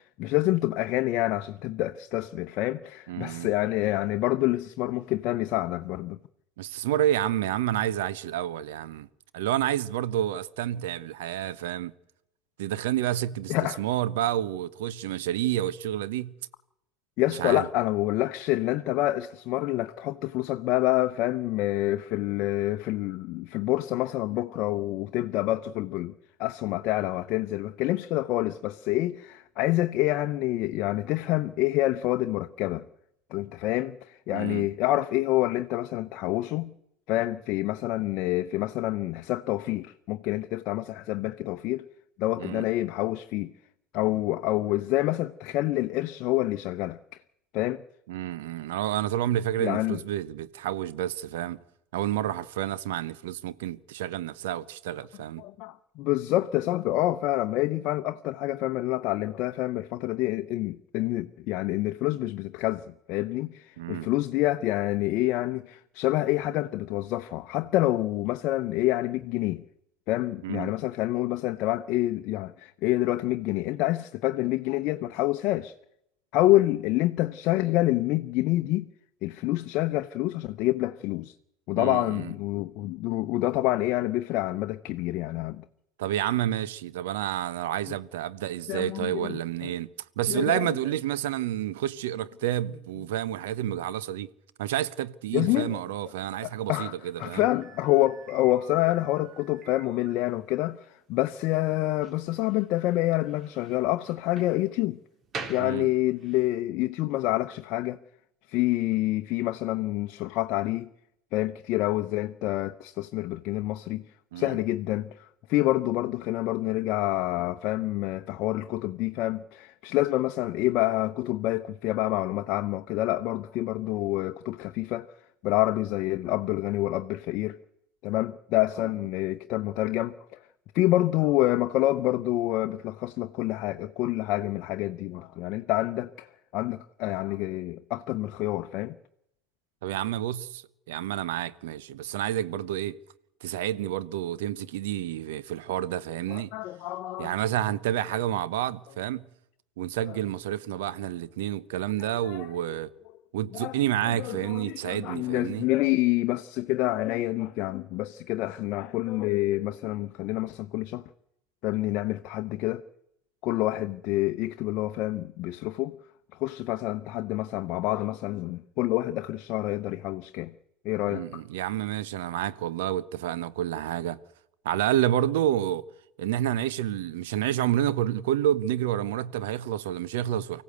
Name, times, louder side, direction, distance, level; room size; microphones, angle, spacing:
voice 1, 0.2-6.2 13.5-13.8 17.2-26.1 26.4-32.8 33.3-36.7 37.1-41.8 42.2-43.5 43.9-47.0 47.5-47.8 49.6-50.0 55.4-69.6 70.1-75.7 76.3-78.9 79.2-81.3 81.7-85.6 87.9-88.0 88.7-89.7 90.3-90.8 95.3-95.8 96.4-96.9 97.2-105.0 105.5-108.0 108.5-110.9 111.3-114.0 114.4-125.1 125.4-127.6 128.0-130.1 130.7-139.0 146.3-147.3 152.2-152.4 153.5-153.8 154.2-161.0 161.6-162.8 163.4-166.0 166.4-170.5 170.8-171.4, left 16 dB, 60° left, 0.7 m, -27 dB
voice 2, 3.1-3.5 6.6-9.1 9.3-11.9 12.6-16.3 17.3-17.7 34.3-34.7 42.4-42.6 48.1-51.6 51.9-55.4 63.8-64.1 70.4-70.7 81.7-82.3 86.0-89.9 90.2-94.3 94.6-97.5 105.6-105.9 114.3-114.6 139.8-143.0 143.4-146.5 147.2-149.2 149.8-152.9 153.3-155.7 171.1-174.2 174.6-175.8 176.2-180.6, right 12 dB, 75° right, 0.8 m, -29 dB
Slam, 97.2-106.5, right 4 dB, 40° right, 3.6 m, -46 dB
24.5 x 16.0 x 8.0 m
hypercardioid pair, 75°, 0 cm